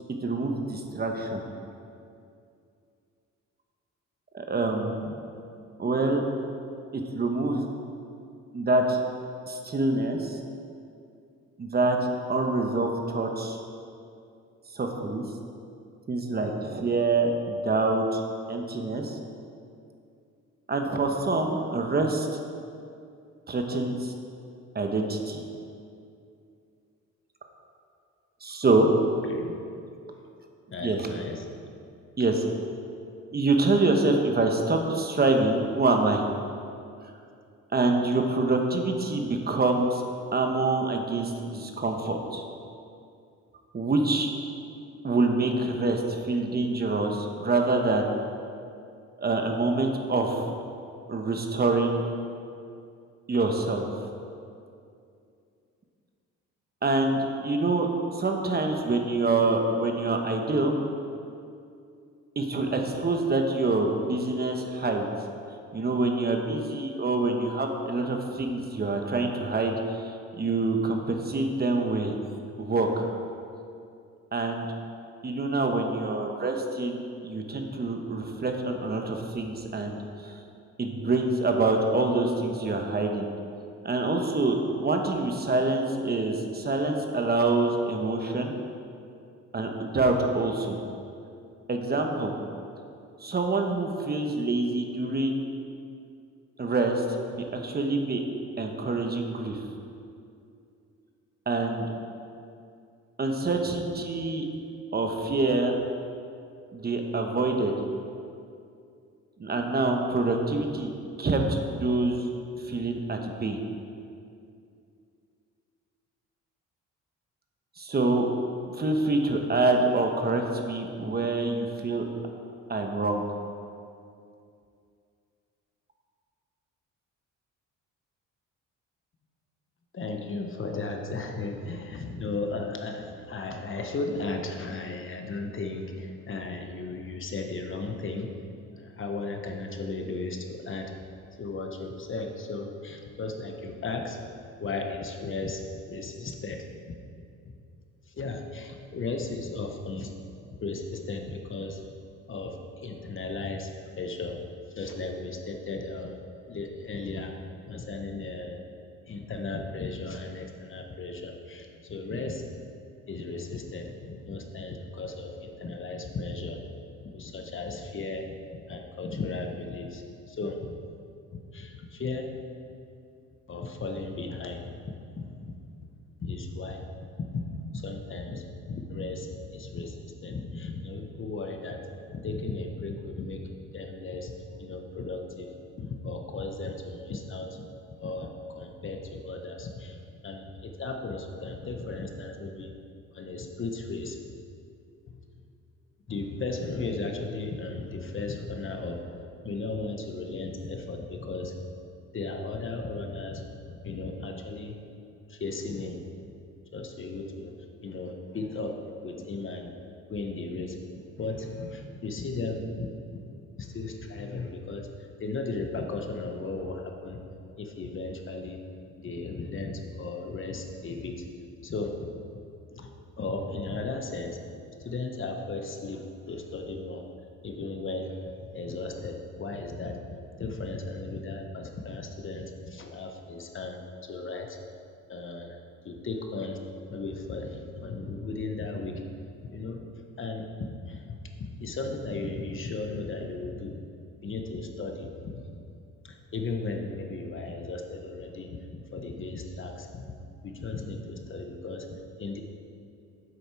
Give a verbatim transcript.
it removes distraction. Um, well, it removes that stillness, that unresolved thoughts surface, things like fear, doubt, emptiness. And for some, rest threatens identity. So, yes, Nice, nice. yes, you tell yourself, if I stop striving, who am I? And your productivity becomes armor against discomfort, which will make rest feel dangerous rather than uh, a moment of restoring yourself. And you know, sometimes when you're when you're ideal, it will expose that your business hides. You know, when you are busy or when you have a lot of things you are trying to hide, you compensate them with work. And you know, now when you're resting, you tend to reflect on a lot of things, and it brings about all those things you are hiding. And also, one thing with silence is silence allows emotion and doubt also. Example, someone who feels lazy during rest may actually be encouraging grief. And uncertainty or fear, they avoided. And now productivity kept those feeling at bay. So feel free to add or correct me where you feel I'm wrong. Thank you for that. No, uh, I, I should add, I, I don't think uh, you, you said the wrong thing. Uh, what I can actually do is to add to what you've said. So, just like you asked, why is rest resisted? Yeah, rest is often resisted because of internalized pressure, just like we stated uh, li- earlier concerning the internal pressure and external pressure. So, rest is resisted most times because of internalized pressure, such as fear and cultural beliefs. So, fear of falling behind is why sometimes rest is resisted. You know, people worry that taking a break will make them less, you know, productive or cause them to miss out or compare to others. And it happens, we can take for instance maybe on a sprint race, the person who is actually um, the first runner up may not want to relent effort because there are other runners, you know, actually chasing him just to be able to, you know, beat up with him and win the race. But you see them still striving because they know the repercussion of what will happen if eventually they relent or rest a bit. So, or in another sense, students avoid sleep to study more even when exhausted. Why is that? Take for instance, maybe that particular student have exam to write, uh, to take on maybe for on within that week, you know, and it's something that you, you sure know that you will do. You need to study even when maybe you are exhausted already for the day's task. You just need to study because in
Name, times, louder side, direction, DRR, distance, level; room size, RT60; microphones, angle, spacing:
voice 1, 0.2-1.4 4.3-5.2 5.8-6.3 6.9-7.7 8.5-9.0 9.4-10.4 11.6-13.6 14.7-15.2 16.1-18.2 18.5-19.2 20.7-22.3 23.5-24.1 24.7-25.4 28.4-28.9 30.8-31.0 32.2-32.4 33.3-36.3 37.7-40.0 40.3-42.4 43.7-44.3 45.0-48.2 49.2-50.5 51.1-52.0 53.3-54.1 56.8-60.7 62.4-65.1 65.7-72.1 72.6-73.1 74.3-74.7 75.2-80.4 80.8-83.3 83.8-88.5 89.5-90.8 91.7-92.3 93.2-95.5 96.6-97.0 97.3-98.2 98.6-99.6 101.5-101.9 103.2-104.5 104.9-105.7 106.7-107.7 109.4-112.2 112.6-113.6 117.8-118.3 118.7-122.1 122.7-123.3, right 2 dB, 30° right, 3 dB, 1.1 m, -26 dB
voice 2, 30.7-31.5 129.9-138.4 138.8-140.9 141.4-144.2 144.6-146.6 148.1-150.1 150.6-151.8 152.3-157.3 157.7-158.6 159.1-162.4 163.1-166.7 167.0-170.7 171.3-172.3 173.5-175.6 176.2-176.9 177.2-181.8 182.1-183.4 183.7-185.5 185.8-192.7 193.1-194.2 195.1-195.2 196.1-201.6 202.1-204.7 205.3-206.2 206.7-207.5 207.8-209.7 210.1-212.9 213.3-214.9 215.2-217.3 217.6-218.6 219.0-221.3 221.6-222.1 222.7-222.9 223.2-224.4 224.8-227.0 227.4-228.1 228.5-234.6 235.1-235.6 235.8-236.6 236.9-239.1 239.4-239.8 240.2-243.8 244.2-245.5 246.0-250.1 250.4-252.4, left 3 dB, 45° left, 4 dB, 1.1 m, -36 dB
9.0 x 8.0 x 4.7 m, 2.5 s
cardioid pair, 90°, 30 cm